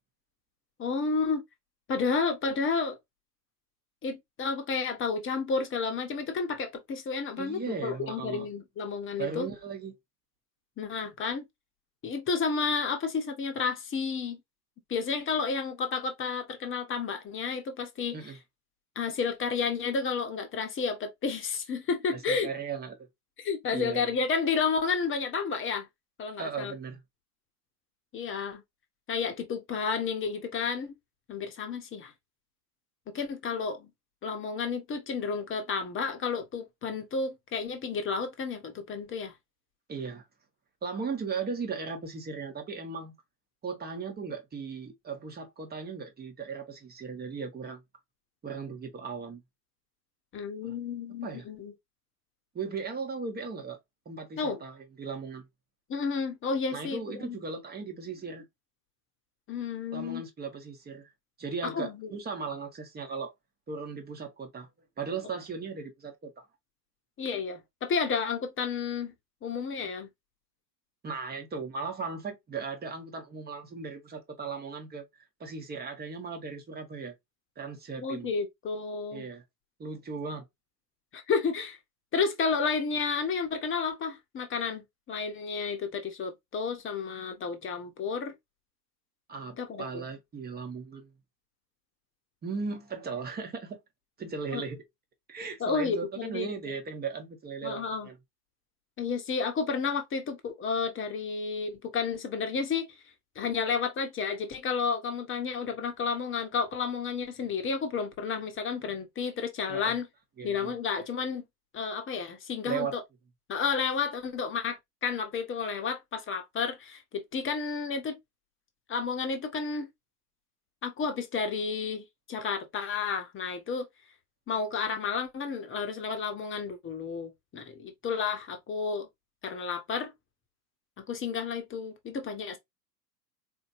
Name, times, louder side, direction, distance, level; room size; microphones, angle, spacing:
voice 1, 0.8-1.4 1.9-3.0 4.0-9.5 10.8-11.5 12.0-14.4 14.9-18.3 18.9-22.5 23.4-25.9 26.2-26.7 28.1-28.6 29.1-30.9 31.3-32.1 33.1-33.9 34.2-39.3 50.3-51.7 54.4-54.6 55.9-57.4 59.5-60.2 61.6-62.1 67.2-69.1 69.4-70.1 78.0-79.3 81.1-81.8 82.1-88.3 89.6-90.0 94.5-94.6 95.6-96.5 97.6-98.1 99.0-102.9 103.3-110.1 110.4-111.4 111.7-113.0 113.5-118.2 118.9-119.9 120.8-123.8 124.5-129.1 129.4-130.1 131.0-132.6, left 5 dB, 25° left, 1.1 m, -31 dB
voice 2, 7.4-8.5 9.2-9.9 18.1-18.4 22.1-23.0 23.7-24.1 26.4-27.0 39.9-40.2 40.8-43.1 43.6-47.8 48.4-49.4 50.7-50.8 51.2-51.5 52.5-53.8 54.0-55.5 56.7-58.4 59.9-61.1 61.4-63.3 63.7-64.7 65.0-66.5 71.0-75.0 75.4-77.1 77.6-78.3 79.1-79.4 79.8-80.4 89.3-91.1 92.4-93.8 94.2-94.8 95.3-98.2 109.7-109.9 110.4-110.8 112.6-112.9, right 5 dB, 20° right, 1.3 m, -37 dB
4.2 x 2.8 x 2.5 m
hypercardioid pair, 95°, 49 cm